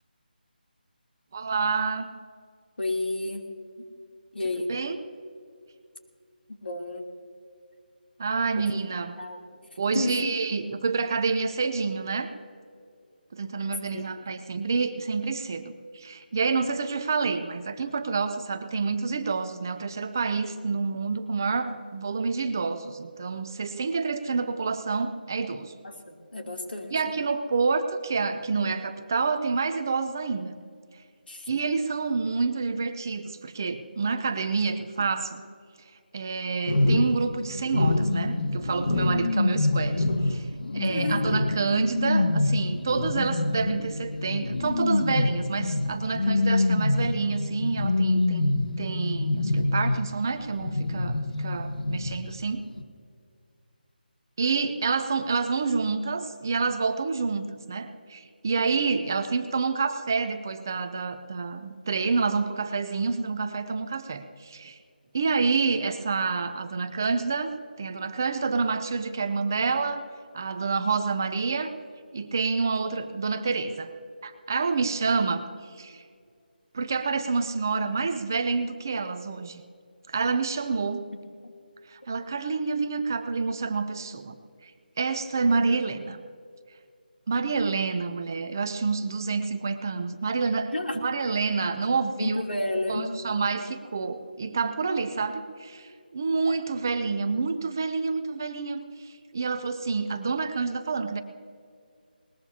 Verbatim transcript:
Olá, Oi, e tudo aí? bem? Bom, Ai, tô menina, cansada. hoje eu fui pra academia cedinho, né? Tô tentando me organizar pra ir sempre, sempre cedo. E aí, não sei se eu te falei, mas aqui em Portugal, você sabe, tem muitos idosos, né? O terceiro país no mundo com maior volume de idosos. Então, sessenta e três por cento da população é idoso. Nossa, é E aqui bastante. no Porto, que, é, que não é a capital, tem mais idosos ainda. E eles são muito divertidos, porque na academia que eu faço, É, tem um grupo de senhoras, né? Que eu falo pro meu marido que é o meu squad. É, a dona Cândida, assim, todas elas devem ter setenta, são todas velhinhas, mas a dona Cândida eu acho que é a mais velhinha, assim, ela tem, tem, tem, acho que é Parkinson, né? Que a mão fica, fica mexendo assim. E elas são, elas vão juntas e elas voltam juntas, né? E aí, elas sempre tomam café depois da, da, da treino, elas vão pro cafezinho, sentam no café e tomam café. E aí, essa, a dona Cândida, tem a dona Cândida, a dona Matilde, que é a irmã dela, a dona Rosa Maria, e tem uma outra, dona Teresa. Ela me chama porque apareceu uma senhora mais velha ainda do que elas hoje. Aí ela me chamou. Ela, Carlinha, vinha cá para lhe mostrar uma pessoa. Esta é Maria Helena. Maria Helena, mulher, eu acho que tinha uns duzentos e cinquenta anos. Maria Helena, Maria Helena não ouviu Muito como velha. chamar e ficou. E tá por ali, sabe? Muito velhinha, muito velhinha, muito velhinha. E ela falou assim: a dona Cândida falando que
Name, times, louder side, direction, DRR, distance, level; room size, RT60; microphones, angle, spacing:
voice 1, 1.3-2.1 4.7-5.0 8.2-9.2 9.8-12.3 13.3-25.7 26.9-30.6 31.5-35.4 36.1-40.5 40.7-48.4 48.8-52.6 54.4-64.8 65.1-70.0 70.3-71.7 72.1-73.9 74.2-75.4 75.7-76.0 76.7-79.6 80.1-81.0 81.9-84.4 84.6-84.7 85.0-86.2 87.3-90.7 91.0-92.4 92.9-101.2, right 4 dB, 20° right, 9 dB, 0.5 m, -28 dB
voice 2, 2.8-3.5 4.3-4.7 6.5-7.1 8.6-8.8 9.2-9.4 9.9-10.3 13.9-14.0 25.8-27.0 31.3-31.5 40.7-41.2 81.4-81.5 90.7-91.0 92.2-93.2, left 2 dB, 90° left, 1 dB, 3.0 m, -31 dB
sound 1, 36.7-50.3 50.6-52.5 52.8-52.9, left 2 dB, 65° left, 1.3 m, -26 dB
21.5 x 20.0 x 2.8 m, 2.3 s
figure-of-eight pair, 175°, 5 cm